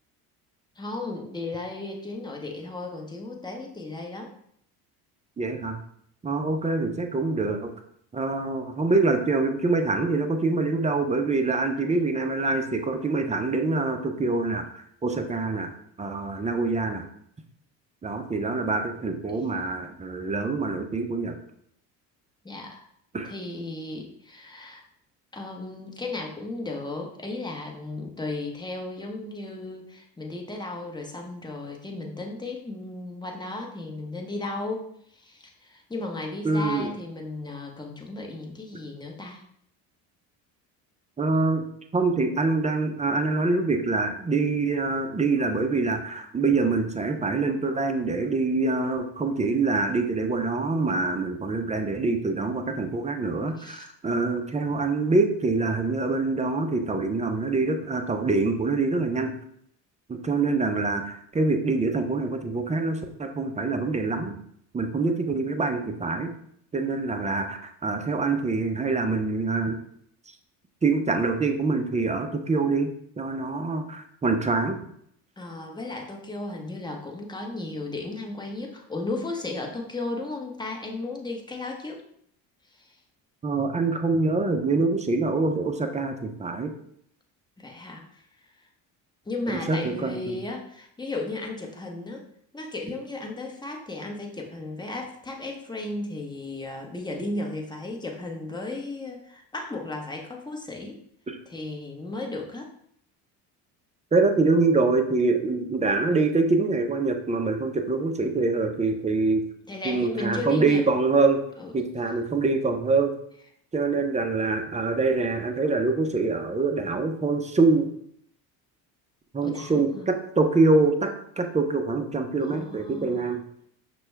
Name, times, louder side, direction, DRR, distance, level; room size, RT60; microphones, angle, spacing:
voice 1, 0.8-4.3 22.4-22.8 23.2-24.8 25.3-34.9 35.1-39.4 53.6-53.9 75.4-82.0 82.7-83.0 87.6-88.2 89.3-92.2 92.5-101.0 101.5-102.7 109.7-110.8 111.6-111.7 119.4-120.1 122.5-123.3, left 2 dB, 10° left, 1 dB, 0.9 m, -35 dB
voice 2, 5.4-5.7 6.2-7.7 8.1-14.7 15.0-15.7 16.0-17.0 18.0-21.3 23.1-23.3 36.4-36.9 41.2-41.6 41.9-59.3 60.1-64.3 64.7-66.3 66.7-69.8 70.8-72.9 73.2-74.8 83.4-86.7 89.5-90.4 104.1-109.4 109.8-111.4 111.7-113.1 113.7-117.9 119.3-123.4, right 3 dB, 15° right, 5 dB, 0.5 m, -25 dB
5.8 x 2.3 x 3.3 m, 0.68 s
hypercardioid pair, 75°, 48 cm